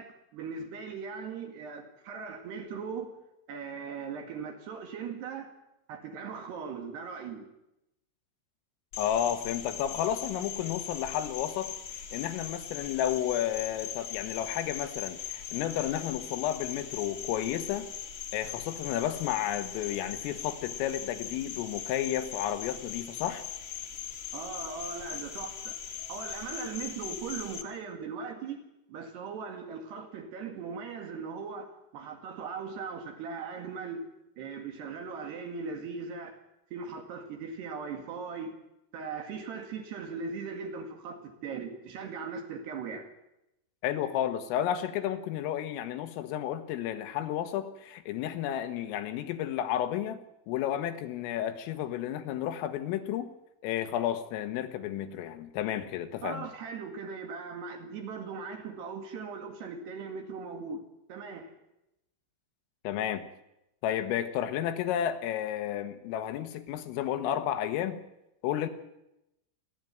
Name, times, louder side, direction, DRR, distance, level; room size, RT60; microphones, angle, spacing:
voice 1, 0.0-3.1 3.5-5.5 5.9-7.5 24.3-25.8 26.1-28.6 28.9-34.0 34.4-36.4 36.7-38.5 38.9-43.1 56.2-61.5, right 5 dB, 60° right, 5 dB, 3.8 m, -39 dB
Cricket, 8.9-27.6, left 9 dB, 50° left, 2.0 m, -40 dB
voice 2, 9.0-17.9 18.3-23.4 43.8-53.3 53.6-56.5 62.9-63.3 63.8-68.0 68.4-68.7, left 11 dB, 85° left, 8 dB, 3.8 m, -32 dB
28.0 x 12.0 x 9.3 m, 0.88 s
omnidirectional pair, 6.0 m